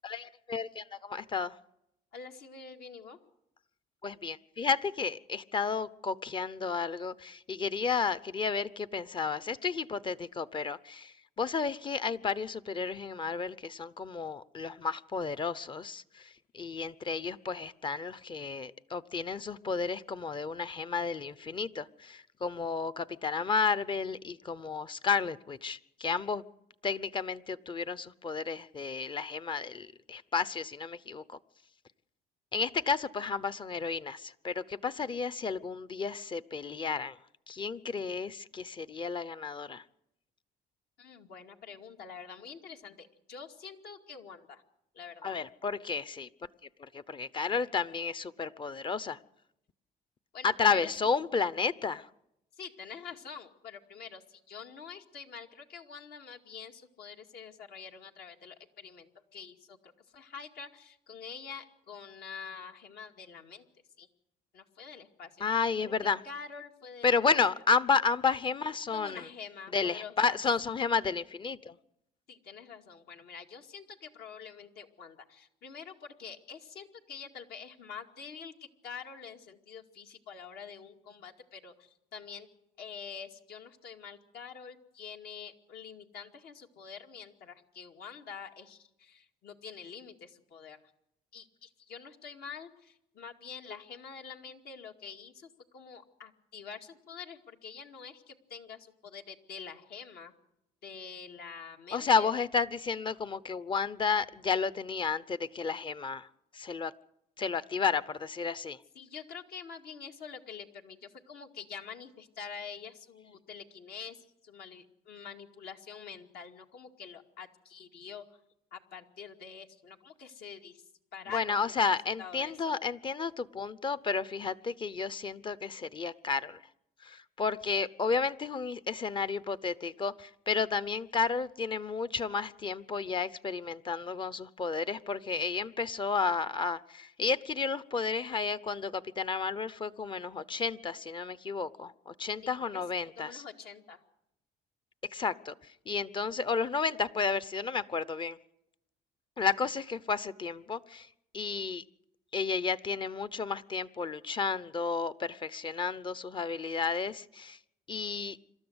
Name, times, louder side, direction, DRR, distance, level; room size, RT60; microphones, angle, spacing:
voice 1, 0.0-1.6 4.0-26.4 26.8-31.4 32.5-37.2 37.5-39.8 45.2-46.3 46.8-49.2 50.4-52.1 65.4-66.2 67.0-69.3 69.7-71.8 101.9-106.3 106.5-106.9 107.4-108.8 121.3-126.6 127.0-143.4 145.1-148.4 149.4-151.1 151.3-151.8 152.3-157.6 157.9-158.4, left 5 dB, 30° left, 17 dB, 0.8 m, -32 dB
voice 2, 2.1-3.2 41.0-44.6 44.9-45.4 50.3-50.9 52.6-63.6 64.0-64.1 64.5-65.4 65.8-65.9 66.2-67.2 68.9-70.4 72.3-82.5 82.8-90.8 91.3-100.3 100.8-102.3 108.9-118.2 118.7-120.8 121.1-121.6 122.2-122.7 142.7-142.8 143.2-144.0, left 6 dB, 65° left, 3 dB, 2.3 m, -46 dB
27.0 x 13.5 x 8.1 m, 0.81 s
cardioid pair, 110°, 17 cm